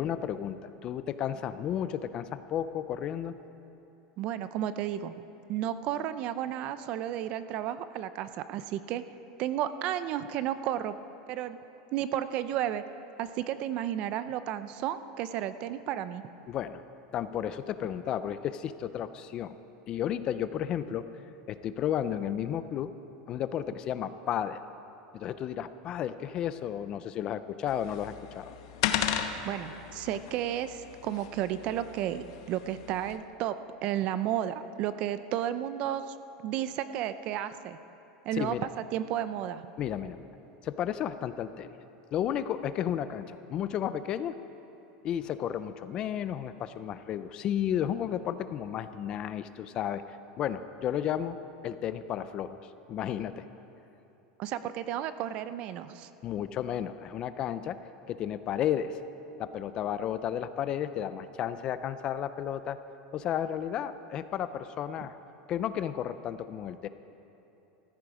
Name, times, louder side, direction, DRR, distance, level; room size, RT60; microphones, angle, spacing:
voice 1, 0.0-3.3 16.5-16.8 17.1-19.5 19.9-21.0 21.5-22.9 23.3-24.6 25.1-28.5 38.3-38.7 39.8-40.3 40.6-41.7 42.1-44.3 45.0-51.4 51.6-52.6 52.9-53.5 56.2-57.8 58.1-59.0 59.4-62.8 63.1-65.1 65.5-66.9, left 10 dB, 25° left, 12 dB, 0.4 m, -33 dB
voice 2, 4.2-5.1 5.5-9.0 9.4-11.0 11.3-11.6 11.9-12.8 13.2-16.2 29.4-33.6 33.8-36.1 36.4-37.8 38.3-39.7 54.4-56.1, right 11 dB, 35° right, 13 dB, 0.4 m, -32 dB
sound 1, 27.7-33.2, left 10 dB, 65° left, 0.9 m, -36 dB
15.5 x 14.0 x 4.8 m, 2.9 s
supercardioid pair, 175°, 3 cm